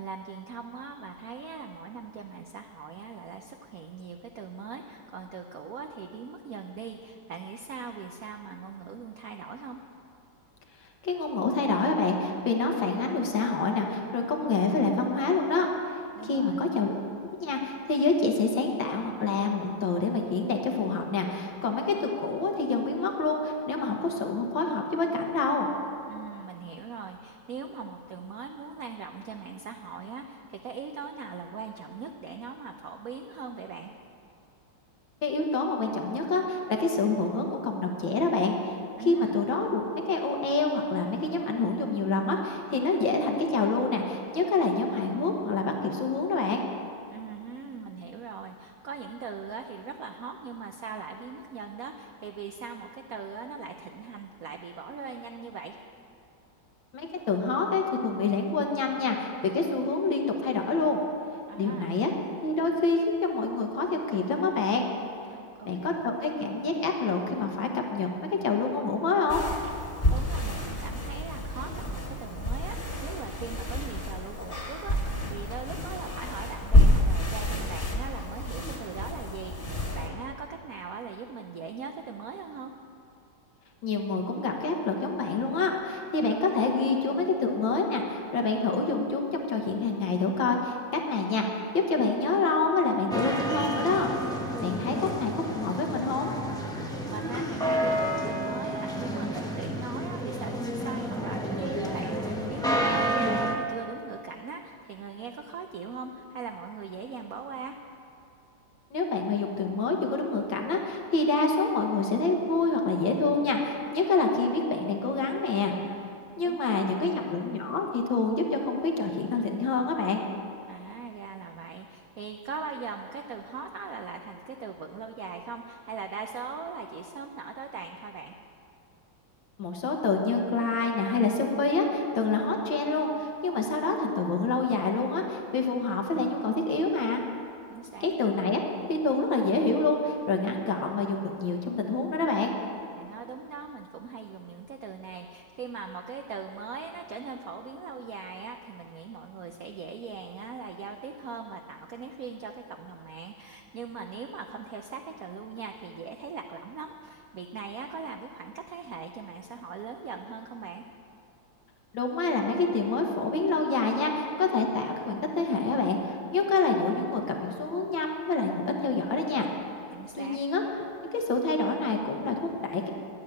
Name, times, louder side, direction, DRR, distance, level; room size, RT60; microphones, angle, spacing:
voice 1, 0.0-9.8 16.1-16.6 26.1-33.9 39.0-39.4 47.1-55.8 61.5-61.9 65.3-66.1 70.1-82.7 86.6-87.3 94.6-95.1 97.0-107.8 116.4-117.3 120.7-128.3 137.7-138.1 142.9-160.8 169.9-170.4, right 5 dB, 75° right, 5 dB, 0.8 m, -40 dB
voice 2, 11.0-15.7 16.2-17.0 17.4-25.7 35.2-38.7 39.0-39.8 40.1-46.6 56.9-61.0 61.6-62.1 62.4-64.8 65.7-69.4 83.8-94.1 94.6-96.3 108.9-116.0 116.4-120.2 129.6-137.2 138.0-138.6 138.9-142.5 161.9-169.5 170.1-170.6 171.1-172.9, left 3 dB, 70° left, 2 dB, 1.9 m, -27 dB
Rubbing cloth, 69.3-80.1, left 1 dB, 25° left, 1.7 m, -28 dB
sound 1, 93.1-103.6, equal, 5° left, 0.4 m, -30 dB
11.0 x 9.4 x 8.5 m, 2.5 s
omnidirectional pair, 2.3 m